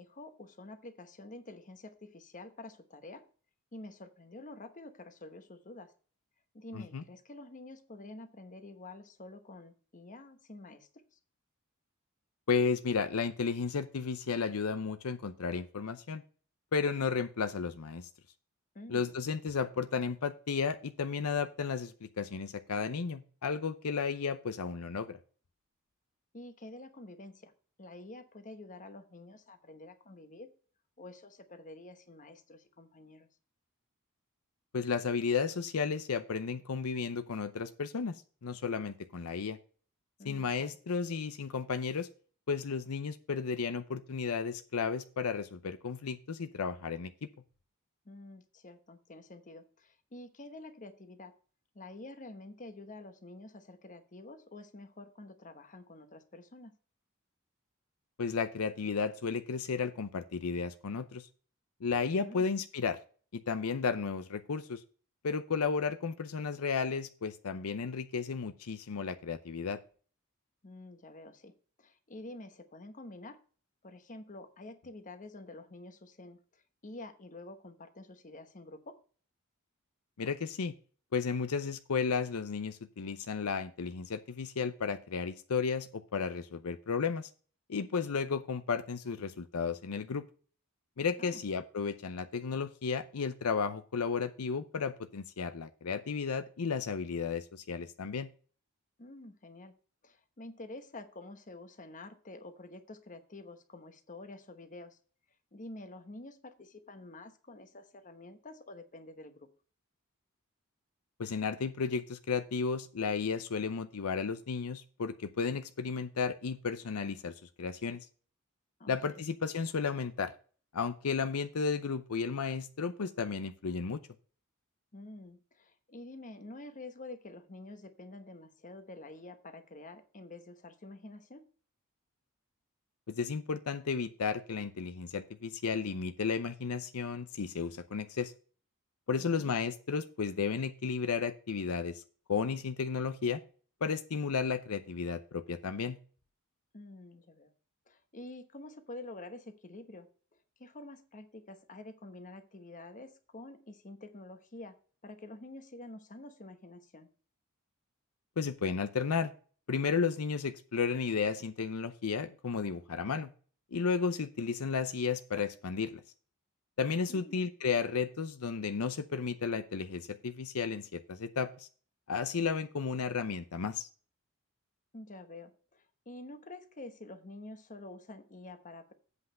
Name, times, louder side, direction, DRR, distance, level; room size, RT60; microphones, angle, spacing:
voice 1, 0.0-3.2 3.7-5.9 6.5-11.2 18.7-19.2 26.3-27.5 27.8-30.5 31.0-33.3 40.2-40.7 48.0-51.3 51.7-56.7 62.2-62.5 70.6-73.4 73.8-79.0 91.2-91.4 99.0-99.7 100.0-105.0 105.5-109.5 118.8-119.2 124.9-131.5 139.2-139.5 146.7-147.5 147.9-150.1 150.6-154.8 155.0-157.1 167.1-167.5 174.9-178.9, left 2 dB, 35° left, 8 dB, 1.0 m, -48 dB
voice 2, 12.5-16.2 16.7-18.1 18.9-25.2 34.7-39.6 40.2-42.1 42.5-47.1 58.2-61.3 61.8-63.0 63.3-64.8 65.2-69.8 80.2-80.7 81.1-87.3 87.7-90.2 91.0-98.3 111.2-117.3 117.6-118.0 118.9-120.3 120.7-124.0 133.1-138.3 139.1-142.0 142.3-143.4 143.8-146.0 158.4-159.3 159.7-163.3 163.7-166.0 166.8-171.7 172.1-173.9, left 5 dB, 85° left, 11 dB, 0.6 m, -33 dB
8.2 x 5.4 x 5.5 m, 0.40 s
head